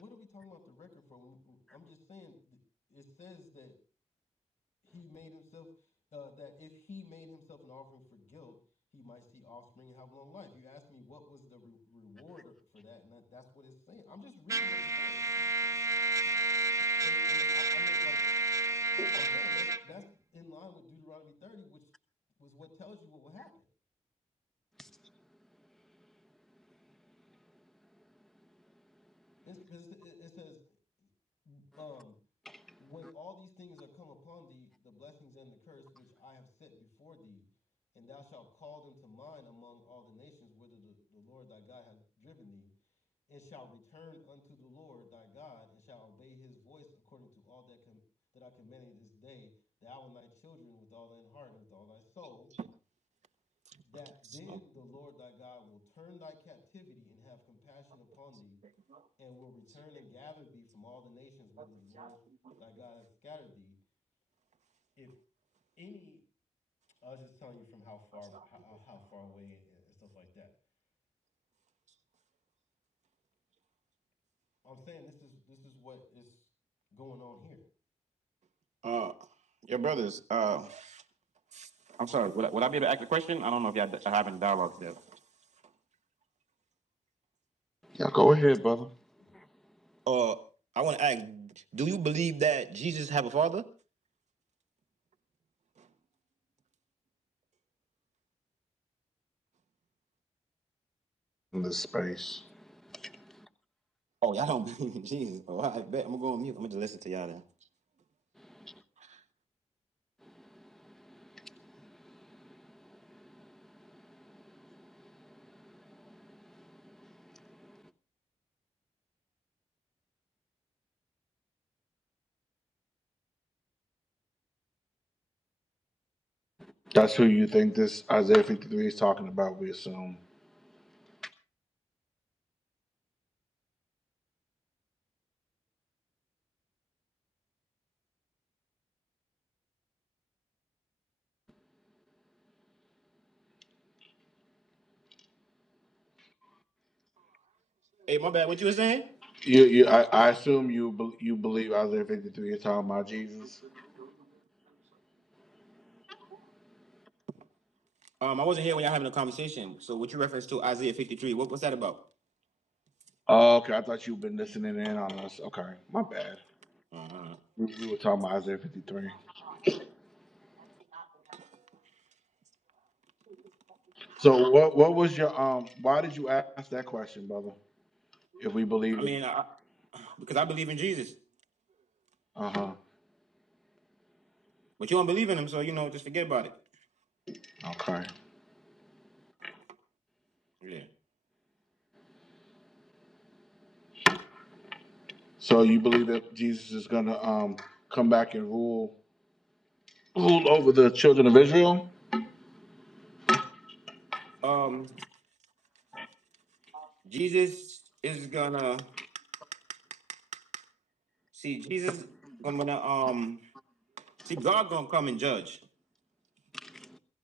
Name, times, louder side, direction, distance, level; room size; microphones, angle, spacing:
voice 1, 0.0-2.6 2.9-3.8 4.8-8.6 8.9-15.3 17.0-18.2 19.1-21.9 22.4-23.7 29.4-31.1 31.4-32.2 32.8-37.5 37.9-42.7 43.3-48.0 48.3-49.5 49.8-52.5 53.8-58.6 59.2-62.2 62.6-63.7 65.0-65.1 65.8-66.2 67.0-70.5 74.6-76.5 76.9-77.7 89.2-89.4, left 4 dB, 80° left, 6.2 m, -53 dB
Trumpet, 14.5-19.8, right 3 dB, 25° right, 1.2 m, -30 dB
voice 2, 78.8-79.1 79.7-81.0 81.5-81.7 82.0-85.0 90.1-90.4 90.8-93.7 104.2-107.4 109.1-109.2 148.1-149.0 154.0-154.1 158.2-162.0 164.6-164.7 166.9-167.4 169.1-169.6 170.9-171.5 173.3-173.4 174.1-174.3 179.0-179.5 179.9-181.1 184.8-186.5 190.6-190.9 204.4-204.9 206.7-207.8 208.0-208.9 209.7-209.8 210.1-210.6 211.3-212.1 212.4-213.4 214.2-215.6, right 6 dB, 80° right, 1.2 m, -31 dB
voice 3, 87.9-88.9 101.5-102.4 103.0-103.1 126.9-130.2 149.4-153.6 163.3-166.4 167.6-169.1 169.6-169.9 174.0-177.5 178.4-179.1 182.4-182.7 187.3-188.1 189.4-189.6 193.9-194.4 194.7-194.8 195.4-198.9 200.1-201.8 202.1-202.3 203.2-204.3 205.9-206.1 209.0-209.1 214.2-214.3 216.6-216.7, equal, 5° left, 1.1 m, -25 dB
28.5 x 16.0 x 2.5 m
wide cardioid pair, 90°, 12 cm